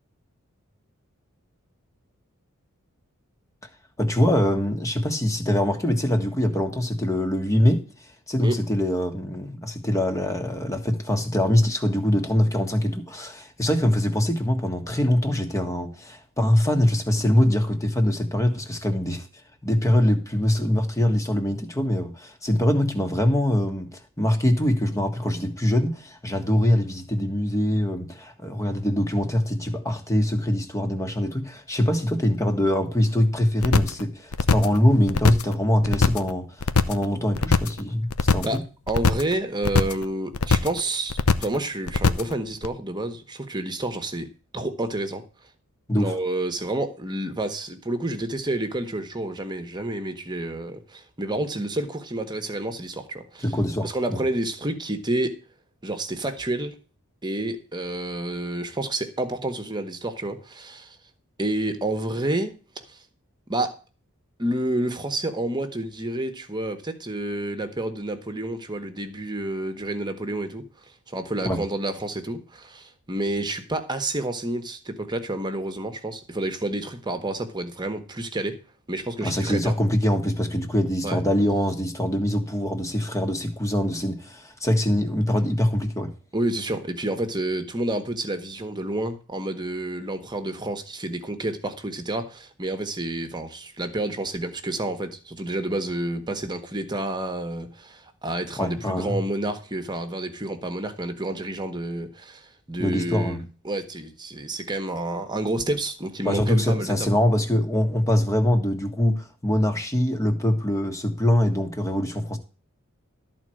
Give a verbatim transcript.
Bah, tu vois, euh, je sais pas si, si tu avais remarqué, mais tu sais, là, du coup, il y a pas longtemps, c'était le, le huit mai. Tu sais, donc Hmm. c'était les, euh, c'était la, la, la fête, enfin, c'était l'armistice, quoi, du coup, de trente-neuf quarante-cinq et tout. Et c'est vrai que ça me faisait penser que moi, pendant très longtemps, j'étais un, pas un fan, je sais pas si c'est le mot de dire que tu es fan de cette période, parce que c'est quand même une des, des périodes les plus meurtri- meurtrières de l'histoire de l'humanité, tu vois, mais euh, c'est une période, moi, qui m'a vraiment euh, marqué et tout, et que je me rappelle quand j'étais plus jeune, j'adorais aller visiter des musées, euh, euh, regarder des documentaires, tu sais, type Arte, Secrets d'Histoire, des machins, des trucs. Je sais pas si toi, tu as une période euh, un peu historique préférée, même si c'est c'est pas vraiment le mot, mais une période qui t'a vraiment intéressé pendant, pendant longtemps et tout, je sais pas si c'était un truc. Bah, en vrai, euh, je pense. Enfin, moi, je suis, je suis un gros fan d'histoire de base. Je trouve que l'histoire, genre, c'est trop intéressant. De Genre, ouf. euh, c'est vraiment. l- Enfin, c'est- pour le coup, j'ai détesté à l'école, tu vois. J'ai toujours jamais, jamais aimé étudier. euh, Mais par contre, c'est le seul cours qui m'intéressait réellement, c'est l'histoire, tu vois. C'est le cours Parce d'histoire. qu'on Ouais. apprenait des trucs qui étaient. Genre, c'était factuel. Et euh, je pense que c'est important de se souvenir de l'histoire, tu vois. Et en vrai. Bah, le, le français en moi te dirait, tu vois, peut-être euh, la période de Napoléon, tu vois, le début euh, du règne de Napoléon et tout, sur un peu la Ouais. grandeur de la France et tout. Mais je suis pas assez renseigné de cette époque-là, tu vois, malheureusement, je pense. Il faudrait que je vois des trucs par rapport à ça pour être vraiment plus calé. Mais je pense que Ah, je c'est vrai que c'est des kifferais histoires bien. compliquées en plus, parce que du coup, il y a des histoires Ouais. d'alliance, des histoires de mise au pouvoir de ses frères, de ses cousins, de ses... C'est vrai que c'est une, une période hyper compliquée, ouais. Oui, c'est sûr. Et puis en fait, euh, tout le monde a un peu, tu sais, la vision de loin, en mode euh, l'empereur de France qui fait des conquêtes partout, et cetera. Mais en fait, c'est, enfin, la période, je pense, c'est bien plus que ça, en fait. Surtout déjà de base, euh, passer d'un coup d'État euh, à être un Ouais, des plus grands un- monarques, enfin, un des plus grands, pas monarques, mais un des plus grands dirigeants de, de l'histoire. de... Hein. Ouais, c'est c'est- c'est quand même un, un gros steps, donc il Bah, manque quand surtout que même pas c'est mal c'est assez d'étapes. marrant parce que on, on passe vraiment de du coup monarchie, le peuple se plaint et donc révolution française.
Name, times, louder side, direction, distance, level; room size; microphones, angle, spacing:
voice 1, 4.0-7.9 8.3-19.3 19.6-36.5 36.9-38.6 45.9-46.2 53.4-54.2 71.4-71.6 79.2-86.1 98.6-99.2 102.8-103.4 106.2-112.4, left 1 dB, 15° left, 1.6 m, -23 dB
sound 1, 33.6-34.0 34.3-34.8 35.1-35.5 35.8-36.3 36.6-37.0 37.3-37.8 38.1-38.6 38.9-39.3 39.6-40.0 40.3-40.8 41.1-41.6 41.9-42.3 42.6-42.7, left 4 dB, 90° left, 0.8 m, -20 dB
voice 2, 38.4-44.3 44.5-45.2 46.0-53.5 53.8-55.4 55.8-56.7 57.2-61.0 61.4-62.6 62.9-63.0 63.5-63.8 64.4-70.6 71.1-78.6 78.9-79.7 81.0-81.2 86.3-106.9, right 1 dB, 20° right, 1.4 m, -29 dB
13.0 x 4.5 x 7.7 m
head